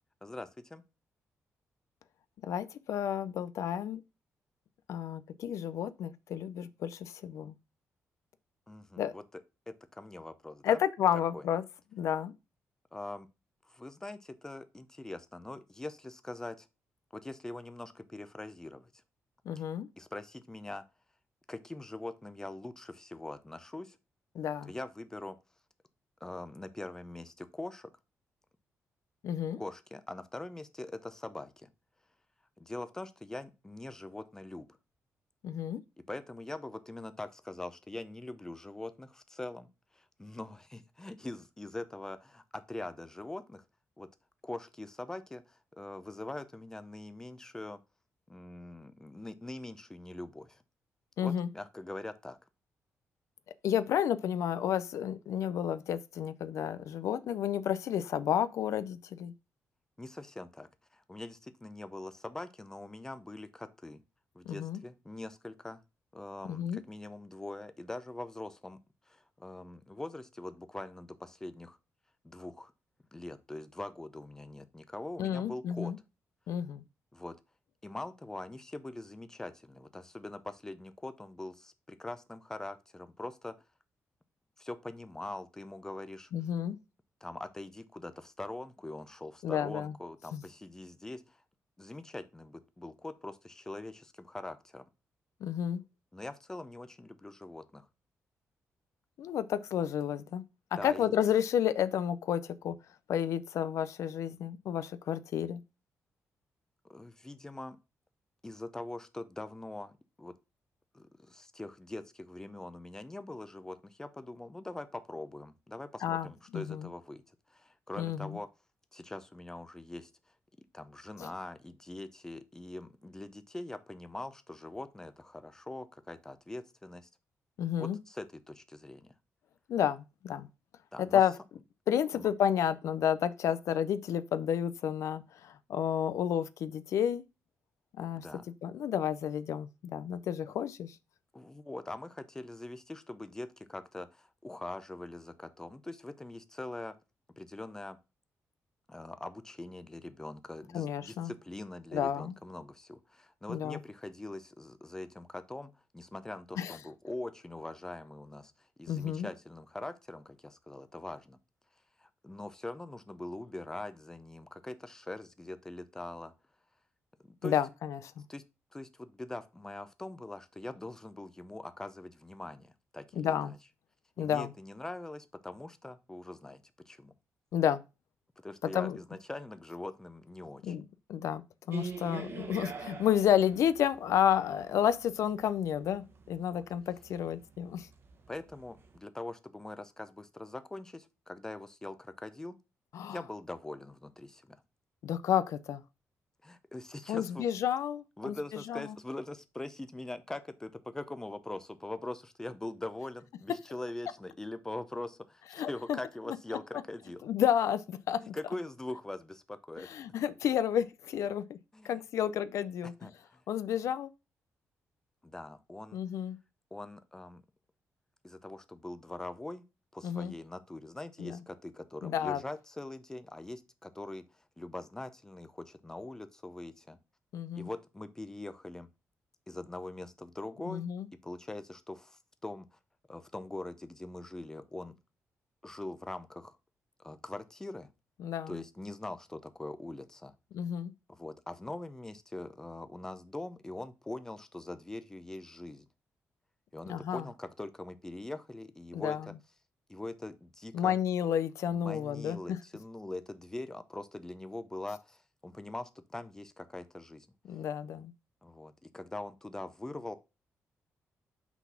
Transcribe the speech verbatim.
Здравствуйте. Давайте поболтаем, а, каких животных ты любишь больше всего? Мгм. Да, Вот э- это ко мне вопрос, да? это к вам Такой. вопрос, да. Ам, Вы знаете, это интересно, но если сказать, вот если его немножко перефразировать Мгм. и спросить меня, к каким животным я лучше всего отношусь, то Да. я выберу э, на первом месте кошек, Мгм. кошки, а на втором месте это собаки. Дело в том, что я не животнолюб, Мгм. и поэтому я бы вот именно так сказал, что я не люблю животных в целом, но из, из этого отряда животных вот кошки и собаки э, вызывают у меня наименьшую, м, наи- наименьшую нелюбовь. Вот, Мгм. мягко говоря, так. Я правильно понимаю, у вас, э, не было в детстве никогда животных? Вы не просили собаку у родителей? Не совсем так. У меня действительно не было собаки, но у меня были коты в Мгм. детстве, несколько, эм, как Мгм. минимум двое, и даже во взрослом эм, возрасте, вот буквально до последних двух лет, то есть два года у меня нет никого, у меня М, был кот. мгм. Мгм. Вот. И мало того, они все были замечательны. Вот особенно последний кот, он был с прекрасным характером, просто все понимал, ты ему говоришь, Мгм. там отойди куда-то в сторонку, и он шел в Да-да. сторонку, там посиди здесь. Замечательный быт- был кот, просто с человеческим характером. Мгм. Но я в целом не очень люблю животных. Ну, вот так сложилось, да? А Да, как вот и разрешили этому котику появиться в вашей жизни, в вашей квартире? э, видимо, из-за того, что давно, вот э, с тех детских времен у меня не было животных, я подумал, ну давай попробуем, давай А, посмотрим, что из мгм. этого выйдет. Кроме Мгм. того, сейчас у меня уже есть и там жена, и дети, и для детей я понимал, что животное это хорошо, какая-то ответственность. Вот Мгм. с этой точки зрения. Да, да. Да, но Это, с... в принципе, Мгм. понятно, да. Так часто родители поддаются на, а, уловки детей, а, что Да. типа: "Ну, давай заведем". Да, но ты же хочешь. Вот, а мы хотели завести, чтобы детки как-то ухаживали за котом. Ну, то есть в этом есть целое определенное э, обучение для ребенка, дис- Конечно. дисциплина для Да, ребенка, много всего. Но вот мне да. приходилось з- за этим котом, несмотря на то, что он был очень уважаемый у нас и с Мгм. замечательным характером, как я сказал, это важно, но все равно нужно было убирать за ним, какая-то шерсть где-то летала. То есть, Да, конечно. то есть, то есть вот беда в- моя в том была, что я должен был ему оказывать внимание, так или Да, иначе. И мне да, это не нравилось, потому что вы уже знаете почему. да. Потому что я Потом изначально к животным не очень. м, да, потому что мы взяли детям, а ластится он ко мне, да, и надо контактировать с ним. Поэтому для того, чтобы мой рассказ быстро закончить, когда его съел крокодил, я был доволен внутри себя. Да как это? Э, Он Сейчас вы, сбежал, вы он должны сказать, сбежал. вы должны спросить меня, как это, это по какому вопросу? По вопросу, что я был доволен, бесчеловечно, или по вопросу, что его, как его съел крокодил? Да, да, да. Какой из двух вас беспокоит? Первый, первый, как съел крокодил. Он сбежал? Да, он, Мгм, он эм, из-за того, что был дворовой по мгм. своей натуре, знаете, есть Да. коты, которым Да. лежать целый день, а есть, которые любознательные, хочет на улицу выйти. И Мгм, вот мы переехали из одного места в другой, мгм, и получается, что в том, э, в том городе, где мы жили, он жил в рамках э, квартиры, то да. есть не знал, что такое улица. Мгм, Вот. А в новом месте э, у нас дом, и он понял, что за дверью есть жизнь. И он это ага, понял, как только мы переехали, и его да. это, его это дико Манила и тянула, да? манило, тянуло. Эта дверь а, просто для него была, он понимал, что там есть какая-то жизнь. Да-да. Вот. И когда он туда вырвал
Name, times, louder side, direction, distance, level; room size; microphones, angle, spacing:
voice 1, 0.2-0.8 8.7-9.2 9.7-10.8 11.3-11.4 12.9-13.3 13.6-16.7 17.1-18.9 19.6-19.7 20.0-20.8 21.5-24.0 24.7-25.4 26.2-27.9 29.6-31.7 32.6-34.7 36.1-39.7 39.9-43.6 44.0-44.1 44.4-47.8 48.3-50.6 51.2-52.4 60.0-64.0 64.3-65.8 66.1-68.8 69.1-71.8 72.2-72.7 73.1-75.9 77.1-77.4 77.8-83.5 84.6-86.3 87.2-91.4 91.8-94.8 96.1-97.9 100.8-101.1 106.9-107.8 108.4-109.9 110.2-110.3 110.9-117.2 117.5-118.5 118.9-120.1 120.7-127.1 127.8-129.1 130.9-131.2 132.1-132.3 138.2-138.4 141.3-146.9 147.4-148.0 148.9-158.5 158.8-161.4 162.0-166.3 167.2-167.6 168.3-168.4 168.7-173.5 174.2-177.1 178.4-180.8 188.3-192.6 193.1-194.6 196.4-197.4 198.2-205.4 205.7-207.2 208.2-209.9 211.7-212.0 213.0-213.4 215.2-216.0 216.7-217.4 218.2-219.6 219.9-224.2 224.6-227.0 227.6-228.9 229.5-230.9 231.2-232.7 233.1-234.9 235.6-236.6 237.0-237.9 238.5-240.3 241.1-245.8 246.7-249.3 249.9-251.0 251.7-257.3 258.4-260.2, left 2 dB, 10° left, 0.6 m, -43 dB
voice 2, 2.4-4.0 4.9-7.5 9.0-9.1 10.6-11.6 11.9-12.3 19.5-19.9 24.3-24.7 29.2-29.6 35.4-35.8 51.2-51.5 53.6-59.3 64.5-64.8 66.5-66.8 75.2-76.0 76.5-76.8 86.3-86.8 89.4-89.9 90.3-90.4 95.4-95.8 99.2-100.4 100.8-102.8 103.1-105.6 116.0-116.3 116.5-116.9 118.0-118.4 121.2-121.3 127.6-128.0 129.7-130.5 131.0-131.3 131.9-137.2 138.0-138.3 138.6-141.0 150.7-151.3 151.9-152.3 153.5-153.8 156.6-156.8 158.9-159.3 167.4-168.1 173.2-173.5 174.2-174.5 177.5-177.8 178.7-179.0 180.6-187.9 192.9-193.2 195.0-195.8 197.1-198.3 198.7-199.0 205.6-206.0 207.2-208.3 209.8-211.6 211.8-212.9 213.5-214.1 215.9-216.4 220.0-220.3 221.2-221.4 222.0-222.4 227.3-227.7 230.7-231.1 238.2-238.6 240.5-240.9 246.9-247.2 248.9-249.3 250.7-252.6 257.5-258.1, left 9 dB, 80° left, 0.4 m, -31 dB
sound 1, 181.7-189.0, right 5 dB, 50° right, 1.2 m, -46 dB
5.9 x 3.9 x 5.7 m
wide cardioid pair, 140°, 5 cm